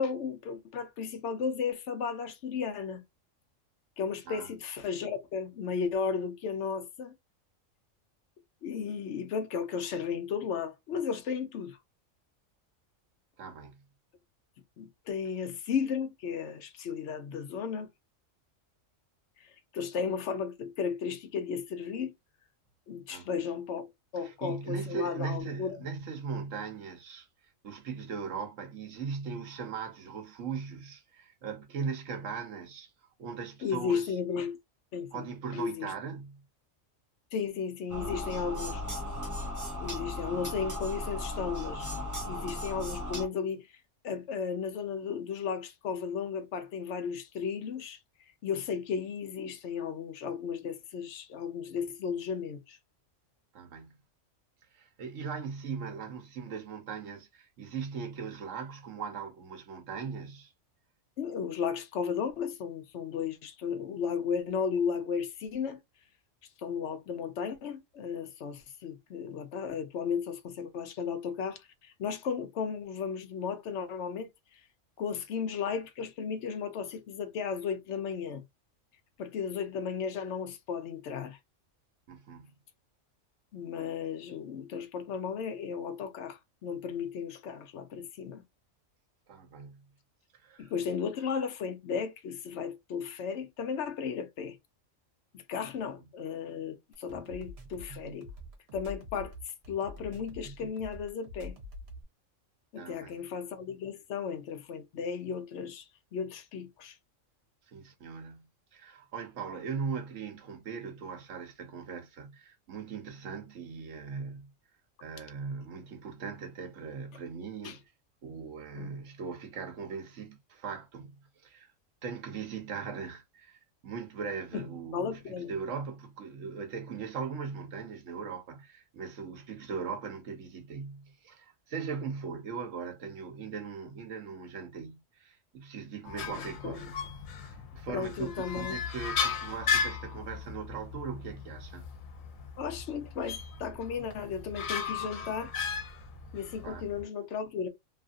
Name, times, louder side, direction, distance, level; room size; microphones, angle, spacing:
voice 1, 0.0-3.0 4.0-7.1 8.6-11.8 14.8-17.9 19.7-22.1 22.9-23.9 24.1-25.8 33.6-34.6 34.9-35.3 35.5-35.9 37.3-38.8 39.8-41.9 42.3-43.6 44.0-48.0 48.4-52.8 61.2-65.8 66.6-74.3 75.0-78.4 79.2-81.4 83.5-88.4 90.6-94.6 95.3-98.3 98.7-99.3 99.7-101.6 102.7-107.0 117.6-117.8 118.7-118.9 124.5-124.6 124.9-125.5 136.3-136.8 137.9-138.8 142.6-145.5 146.3-147.7, left 6 dB, 65° left, 0.9 m, -34 dB
voice 2, 13.4-13.8 23.1-23.4 24.2-27.3 27.6-32.9 33.2-34.1 35.1-36.4 53.5-53.9 54.7-60.5 82.1-82.5 89.3-89.8 90.4-90.7 102.8-103.2 107.7-108.4 108.7-114.5 115.0-117.8 118.2-121.7 122.0-137.0 137.4-141.8 146.6-146.8, right 5 dB, 75° right, 1.2 m, -39 dB
sound 1, 37.9-43.3, left 1 dB, 20° right, 0.6 m, -36 dB
sound 2, 96.9-102.0, left 1 dB, 55° right, 1.4 m, -45 dB
sound 3, 136.1-147.0, left 6 dB, 85° left, 1.2 m, -36 dB
3.1 x 2.5 x 2.5 m
omnidirectional pair, 1.3 m